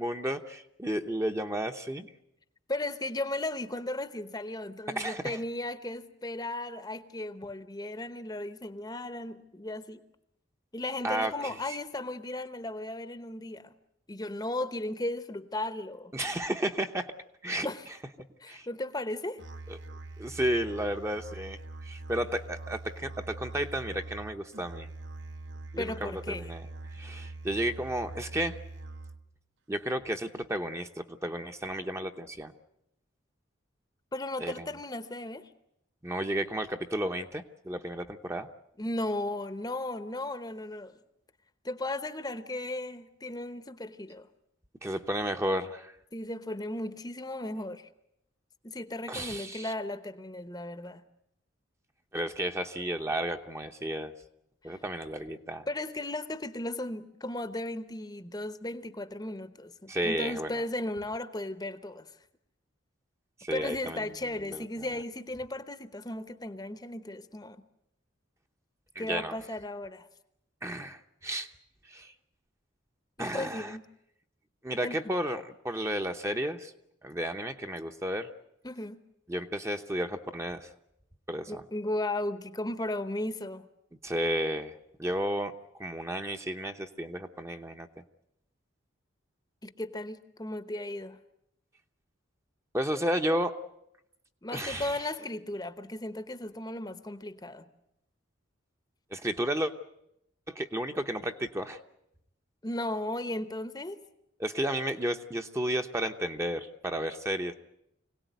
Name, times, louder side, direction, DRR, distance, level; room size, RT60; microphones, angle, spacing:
voice 1, 0.0-2.1 5.0-5.4 11.0-11.6 16.1-17.1 17.4-17.7 18.5-18.7 20.2-21.6 21.8-24.9 25.7-26.7 26.9-28.6 29.7-32.5 34.4-34.5 36.0-38.5 44.8-45.9 49.1-49.7 52.1-54.1 54.6-55.6 59.9-60.5 63.4-64.0 68.9-69.4 70.6-71.5 71.9-72.1 73.2-73.8 74.6-76.7 77.0-78.3 79.3-80.7 81.3-81.6 84.0-84.7 85.0-85.5 85.8-87.9 92.7-93.5 94.5-95.0 99.1-99.7 100.5-101.8 104.4-107.6, right 1 dB, 15° right, 6 dB, 0.8 m, -32 dB
voice 2, 2.7-10.0 10.7-13.7 14.1-16.1 17.6-17.9 18.4-19.4 25.8-26.5 34.1-35.5 38.8-41.0 41.6-44.3 46.1-47.9 48.6-51.0 54.7-54.8 55.7-62.1 63.5-67.6 69.0-70.1 73.2-73.8 74.8-75.1 78.6-79.0 81.5-83.7 89.6-91.2 94.4-97.7 102.6-104.0, left 1 dB, 20° left, 11 dB, 0.8 m, -36 dB
Musical instrument, 19.4-29.3, right 2 dB, 65° right, 1.3 m, -43 dB
25.0 x 18.0 x 9.2 m, 0.80 s
head